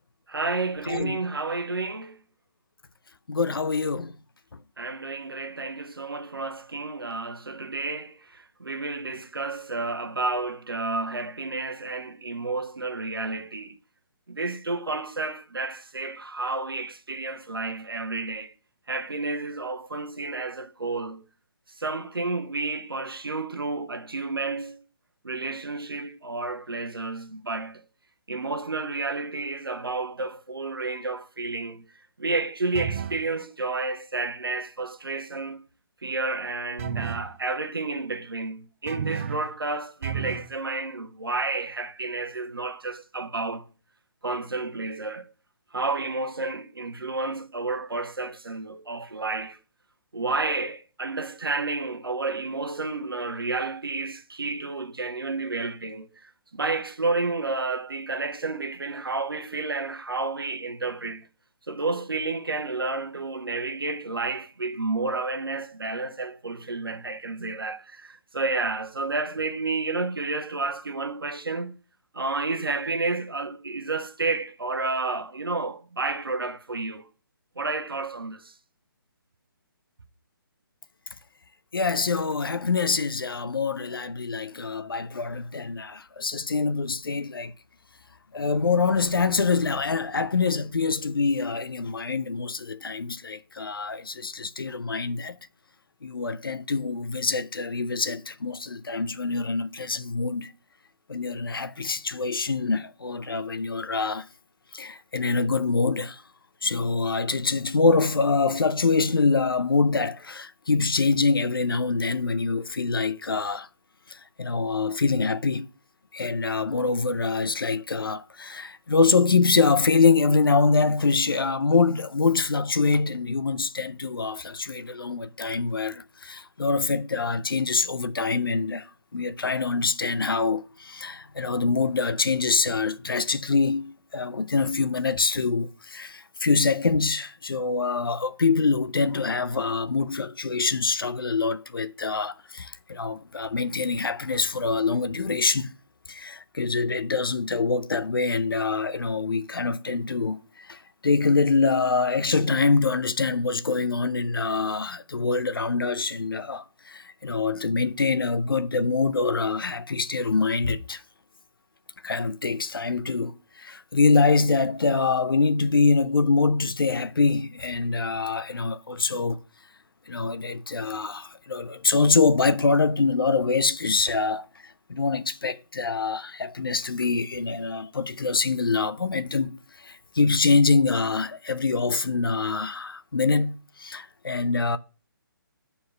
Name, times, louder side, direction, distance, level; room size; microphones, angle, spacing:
voice 1, 0.3-2.2 4.8-13.8 14.3-18.5 18.9-21.2 21.8-24.8 25.2-27.8 28.3-31.8 32.2-35.6 36.0-43.7 44.2-45.3 45.7-49.6 50.1-61.3 61.7-71.8 72.1-77.1 77.6-78.5, right 3 dB, 75° right, 1.1 m, -31 dB
voice 2, 0.8-1.2 3.3-4.1 81.7-87.5 88.3-95.4 96.0-100.5 101.1-104.2 104.7-106.2 106.6-113.7 114.1-115.7 116.1-128.9 129.1-145.7 146.1-161.0 162.0-169.4 170.1-174.5 174.9-184.8, left 4 dB, 70° left, 0.7 m, -24 dB
sound 1, 32.7-33.3 36.8-37.3 38.9-39.5 40.0-40.5, right 7 dB, 35° right, 0.5 m, -32 dB
7.7 x 4.3 x 6.8 m
figure-of-eight pair, 140°, 12 cm